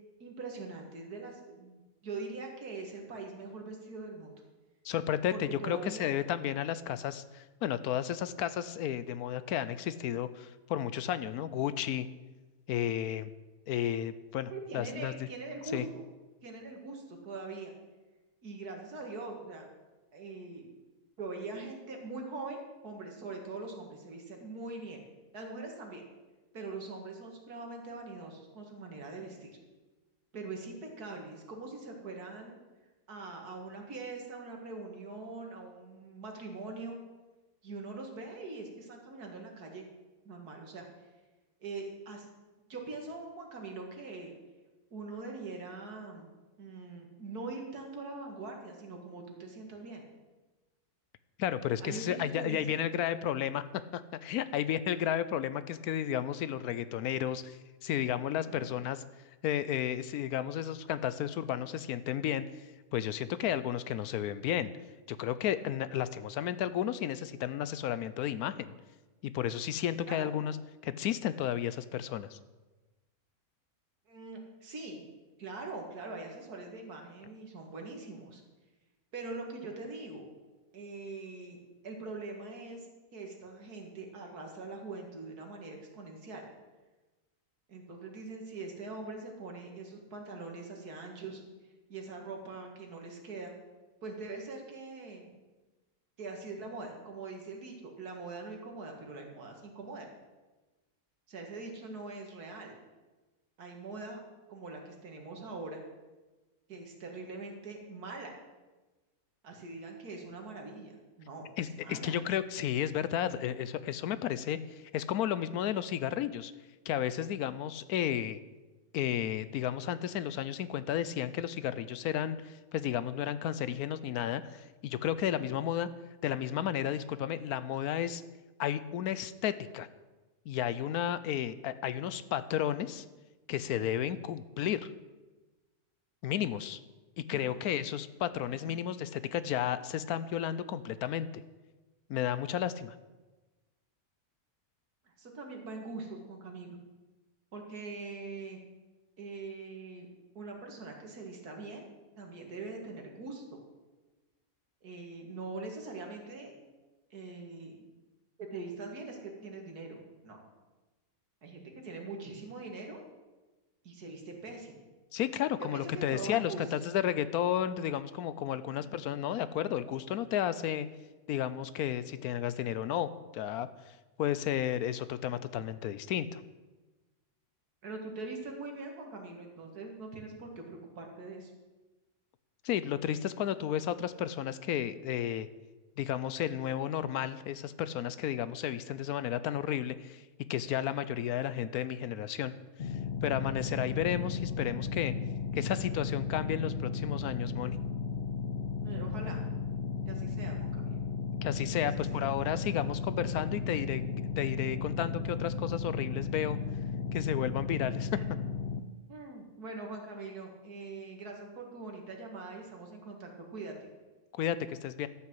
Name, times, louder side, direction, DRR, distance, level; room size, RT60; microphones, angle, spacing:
voice 1, 0.2-4.3 5.3-6.1 14.5-16.0 16.4-17.7 18.4-19.7 20.1-20.7 21.2-25.0 25.3-26.0 26.5-29.6 30.3-32.6 33.1-37.0 37.6-39.8 40.3-41.1 41.6-42.3 42.7-44.3 44.9-46.3 46.6-50.1 51.8-52.8 58.4-58.7 70.1-70.3 74.1-75.0 75.4-78.4 79.1-80.2 80.7-81.6 81.8-82.9 83.1-86.5 87.7-91.4 91.9-93.5 94.0-95.4 96.2-100.1 101.3-102.8 103.6-104.2 104.5-105.8 106.7-108.3 109.4-110.9 111.2-111.5 111.8-112.1 137.3-137.6 138.5-138.8 145.2-146.8 147.5-148.6 149.2-150.1 150.4-151.9 152.2-153.6 154.8-156.5 157.1-157.8 158.4-160.5 161.4-163.0 163.8-164.8 165.7-166.6 167.7-167.9 168.8-169.1 177.8-181.5 198.8-199.4 200.1-200.9 201.8-202.2 208.2-208.3 209.1-213.9, right 3 dB, 85° right, 2 dB, 2.3 m, -43 dB
voice 2, 4.8-12.1 12.7-13.3 13.7-15.1 15.7-15.8 51.4-53.6 53.9-59.0 59.4-62.6 62.9-64.7 65.1-68.7 69.2-70.6 70.8-72.4 111.6-116.5 116.9-118.4 118.9-125.9 126.2-128.2 128.6-129.9 130.5-133.0 133.5-134.9 136.2-136.8 137.2-141.3 142.1-143.0 165.1-170.9 171.3-176.4 182.6-185.5 186.0-190.2 190.5-192.5 192.8-192.9 193.2-195.1 195.5-197.8 201.4-204.0 204.4-206.6 207.1-208.1 214.4-215.1, left 10 dB, 80° left, 14 dB, 1.1 m, -33 dB
sound 1, 192.8-208.8, left 5 dB, 55° left, 0.7 m, -35 dB
13.0 x 5.8 x 7.8 m, 1.2 s
omnidirectional pair, 1.6 m